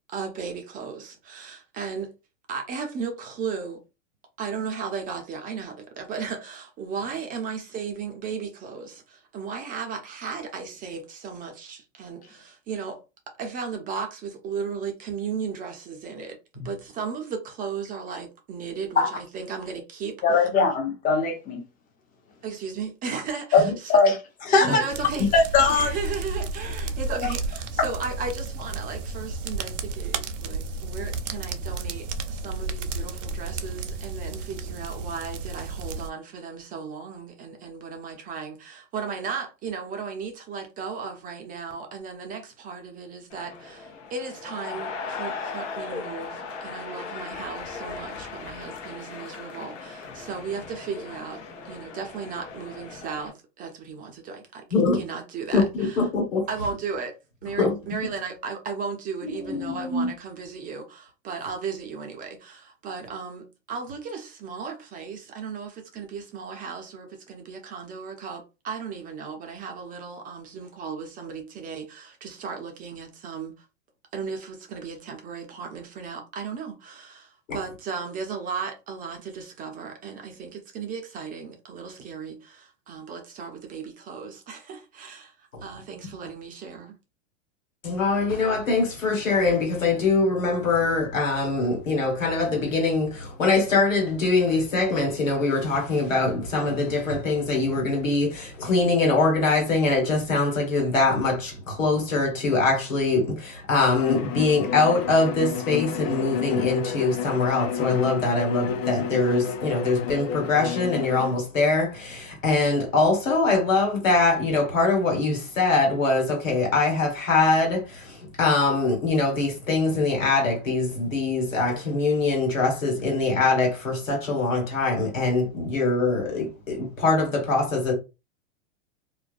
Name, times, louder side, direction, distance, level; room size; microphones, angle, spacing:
voice 1, 0.1-2.1 2.5-3.8 4.4-13.0 13.4-20.5 22.4-23.9 24.6-54.6 54.9-56.0 56.5-73.7 74.1-87.0, right 5 dB, 25° right, 0.5 m, -35 dB
voice 2, 20.2-21.6 23.5-23.6 23.9-24.8 25.3-25.9, left 4 dB, 20° left, 0.7 m, -20 dB
sound 1, 24.9-36.1, right 3 dB, 75° right, 0.5 m, -32 dB
sound 2, 43.3-53.3, left 5 dB, 70° left, 0.8 m, -38 dB
voice 3, 55.5-56.5 57.6-57.7 59.2-60.1 77.5-77.6 87.8-127.9, left 3 dB, 90° left, 1.4 m, -23 dB
Bowed string instrument, 104.0-111.4, left 8 dB, 55° left, 0.5 m, -30 dB
2.3 x 2.1 x 2.5 m
hypercardioid pair, 115°, 38 cm